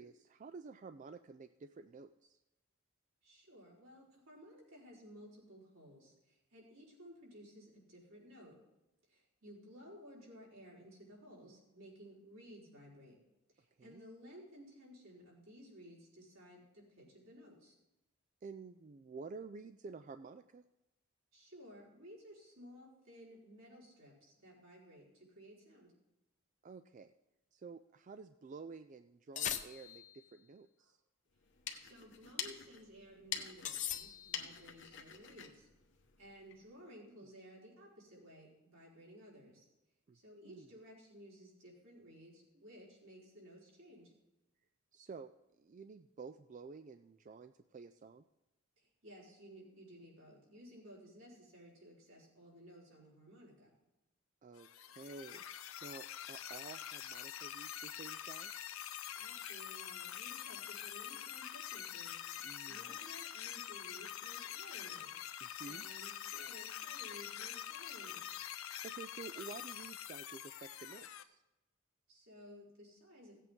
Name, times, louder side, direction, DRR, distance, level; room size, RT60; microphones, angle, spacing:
voice 1, 0.0-2.4 11.4-11.5 13.8-14.0 18.4-20.6 26.6-27.1 27.5-31.0 37.1-37.3 40.1-40.2 40.4-40.7 44.9-48.2 54.4-55.4 55.8-58.7 62.4-62.8 65.4-65.9 68.8-71.4, right 4 dB, 35° right, 10 dB, 0.3 m, -51 dB
voice 2, 3.2-8.6 9.1-13.1 13.5-17.7 21.3-25.9 30.8-30.9 31.7-35.7 36.2-39.7 40.1-44.1 48.8-53.7 59.2-62.2 62.6-65.3 65.6-68.4 72.1-73.4, equal, 75° right, -5 dB, 4.6 m, -56 dB
sound 1, 29.4-30.3 33.6-34.6, left 9 dB, 35° left, 0.7 m, -40 dB
sound 2, 31.4-36.7, left 8 dB, 60° left, 1.0 m, -47 dB
sound 3, 54.6-71.2, left 10 dB, 80° left, 0.7 m, -45 dB
16.5 x 8.3 x 3.7 m, 0.99 s
head